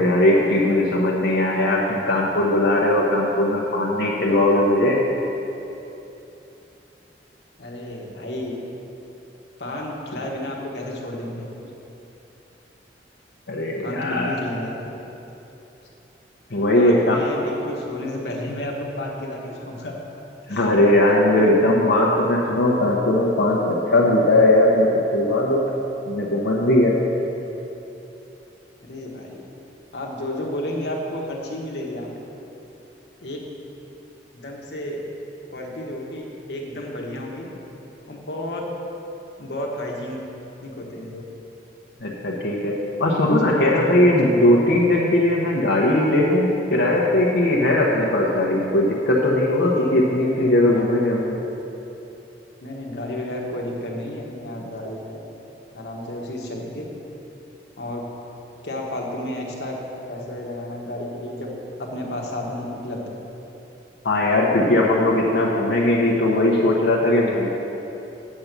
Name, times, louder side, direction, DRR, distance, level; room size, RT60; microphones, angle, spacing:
voice 1, 0.0-5.0 13.5-14.3 16.5-17.2 20.5-25.6 26.1-27.0 42.0-51.4 64.0-67.5, left 1 dB, 85° left, -4 dB, 1.0 m, -19 dB
voice 2, 7.6-8.5 9.6-11.4 13.8-14.9 16.7-19.9 20.5-20.7 28.8-29.4 29.9-32.2 33.2-33.4 34.3-35.0 35.5-37.5 38.1-38.6 39.4-40.2 40.6-41.2 43.2-44.1 44.4-44.5 49.6-50.0 50.7-50.8 52.6-55.2 55.7-56.9 57.8-58.0 58.6-59.7 60.1-61.5 61.8-63.2, left 1 dB, 70° left, -1 dB, 1.4 m, -32 dB
8.5 x 6.0 x 6.7 m, 3.0 s
head